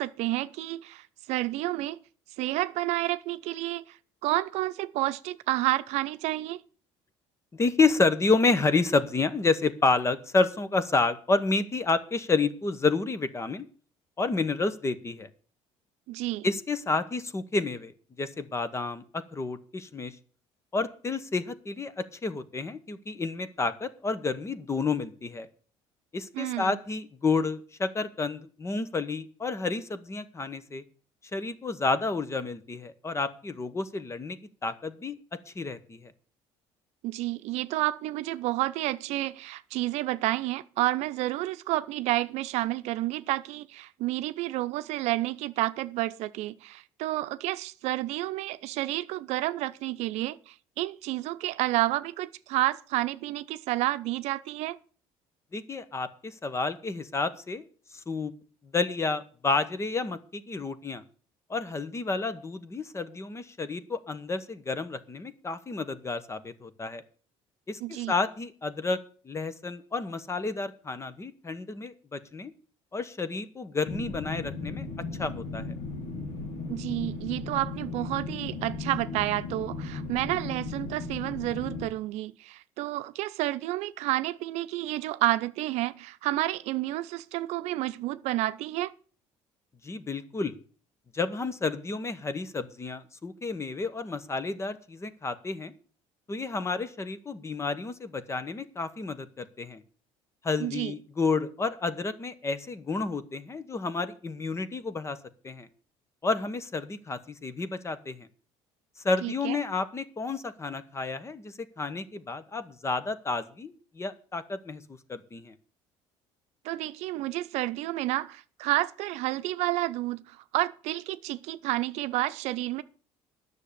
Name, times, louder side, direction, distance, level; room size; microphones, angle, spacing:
voice 1, 0.0-2.0 2.4-4.0 4.2-6.6 16.1-16.5 26.3-26.8 37.0-54.8 67.8-68.1 76.7-88.9 100.6-100.9 109.2-109.6 116.6-122.8, right 17 dB, 75° right, 0.6 m, -30 dB
voice 2, 7.5-13.7 14.2-15.3 16.4-20.1 20.7-25.5 26.1-30.8 31.3-35.2 35.5-36.1 55.5-57.6 57.9-58.3 58.7-61.0 61.5-67.0 67.7-69.0 69.2-72.5 72.9-74.9 75.1-75.7 89.8-90.6 91.1-95.7 96.3-99.8 100.4-105.2 105.4-105.7 106.2-108.3 109.0-114.8 115.1-115.5, left 3 dB, 25° left, 1.1 m, -30 dB
Passage Way Ambience (Can Be Looped), 73.9-81.9, left 3 dB, 75° left, 2.4 m, -36 dB
9.9 x 6.7 x 8.5 m
cardioid pair, 100°, 11 cm